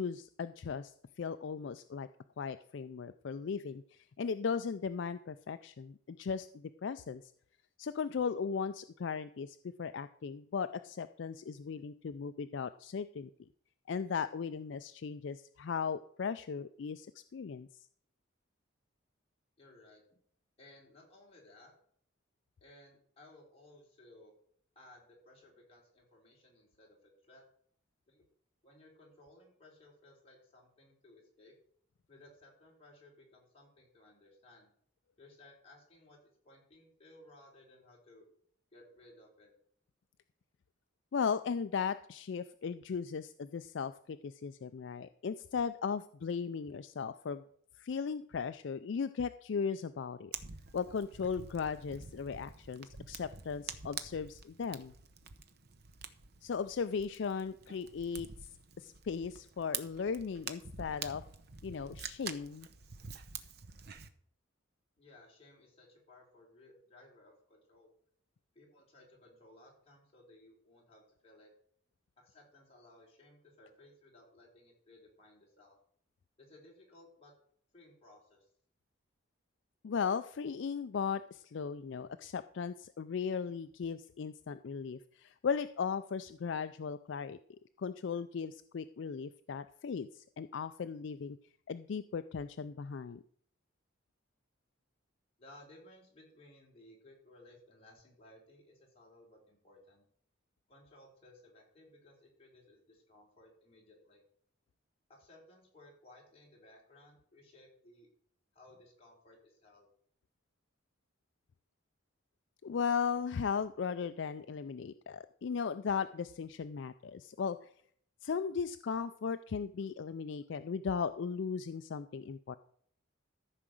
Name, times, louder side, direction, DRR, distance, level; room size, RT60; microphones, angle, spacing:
voice 1, 0.0-2.1 2.4-7.3 7.8-13.3 13.9-17.1 17.3-17.7 41.1-47.4 47.8-50.3 50.7-54.9 56.4-58.3 58.8-61.2 61.6-62.7 79.8-87.4 87.8-91.4 91.7-93.2 112.6-117.6 118.2-122.6, left 6 dB, 60° left, 11 dB, 0.4 m, -37 dB
voice 2, 19.6-20.2 20.6-21.7 22.6-24.3 24.8-27.4 28.1-28.2 28.6-31.5 32.1-34.7 35.2-38.3 38.7-39.5 65.0-67.9 68.5-71.5 72.2-75.8 76.4-77.3 77.7-78.5 95.4-100.0 100.7-104.2 105.1-108.1 108.5-109.9, left 1 dB, 30° left, -2 dB, 4.2 m, -60 dB
Fire, 50.3-64.1, right 6 dB, 50° right, 0.8 m, -47 dB
14.0 x 4.9 x 7.6 m, 0.62 s
head